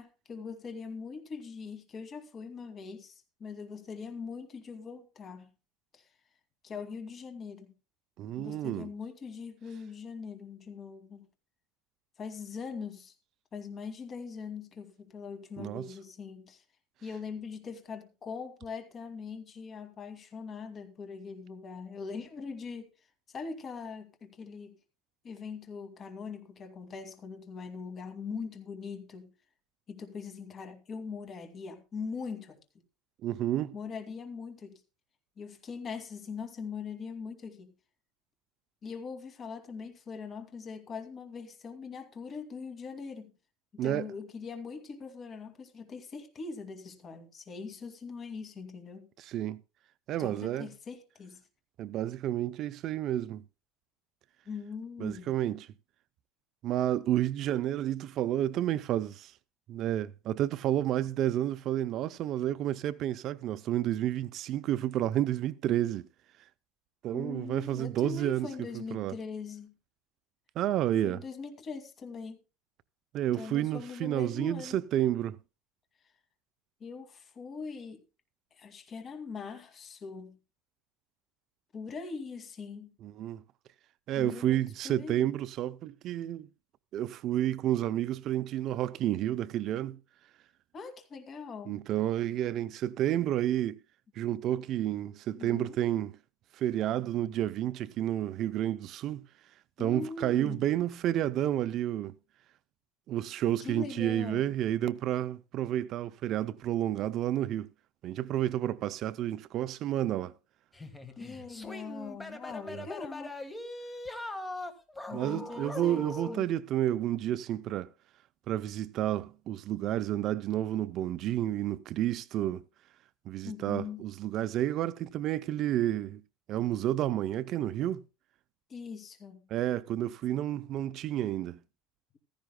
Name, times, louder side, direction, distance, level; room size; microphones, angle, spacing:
voice 1, 0.0-5.5 5.9-6.0 6.6-7.7 8.4-11.3 12.2-13.1 13.5-16.6 17.0-22.9 23.3-24.8 25.2-29.3 29.9-32.6 33.7-34.8 35.4-37.7 38.8-43.3 43.7-49.1 50.2-51.4 54.5-55.4 67.1-69.7 70.8-72.4 73.4-74.8 76.8-78.0 78.6-80.4 81.7-82.9 84.1-85.3 90.7-91.8 95.3-95.8 99.8-100.6 103.6-104.5 111.2-113.3 115.1-116.5 123.4-124.0 128.7-129.4, left 5 dB, 30° left, 2.3 m, -41 dB
voice 2, 8.2-8.9 15.6-15.9 33.2-33.7 43.8-44.0 49.2-49.6 50.1-50.7 51.8-53.4 55.0-55.7 56.6-59.3 59.7-66.1 67.0-68.5 68.7-69.1 70.6-71.2 73.1-75.4 83.0-83.4 84.1-86.5 86.9-90.0 91.7-93.8 94.2-96.1 96.5-99.2 99.8-102.1 103.1-107.7 108.0-110.3 112.7-112.9 115.1-117.9 118.5-122.6 123.3-126.2 126.5-128.0 129.5-131.6, right 12 dB, 45° right, 0.5 m, -30 dB
sound 1, 110.7-116.4, left 1 dB, 10° left, 1.6 m, -41 dB
15.5 x 14.0 x 2.2 m
cardioid pair, 145°, 0 cm